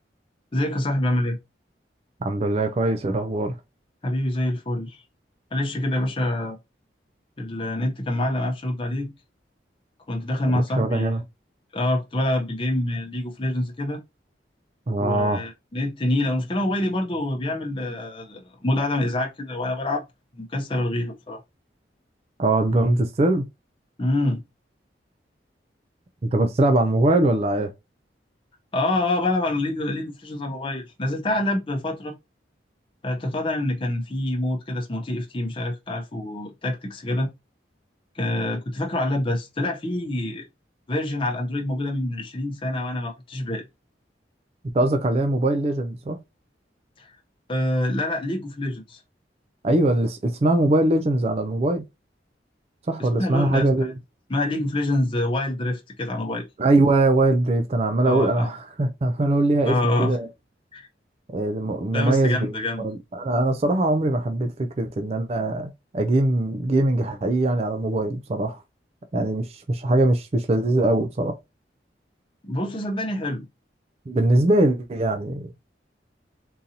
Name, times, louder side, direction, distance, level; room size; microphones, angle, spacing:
voice 1, 0.5-1.4 4.0-5.0 5.5-6.6 7.4-9.1 10.1-11.1 11.7-14.0 15.0-20.0 20.3-21.4 24.0-24.4 28.7-32.1 33.0-37.3 38.1-40.4 40.9-43.6 47.0-47.1 47.5-49.0 53.0-53.9 54.3-56.5 58.1-58.5 59.6-60.2 60.7-60.9 61.9-62.9 72.4-73.5, left 1 dB, 30° left, 0.7 m, -26 dB
voice 2, 2.2-3.5 10.8-11.2 14.9-15.4 22.4-23.5 26.3-27.7 44.7-46.2 49.6-51.9 52.9-53.9 56.6-60.3 61.3-68.6 69.1-71.4 74.1-75.5, right 2 dB, 35° right, 0.4 m, -22 dB
3.9 x 2.7 x 2.7 m
head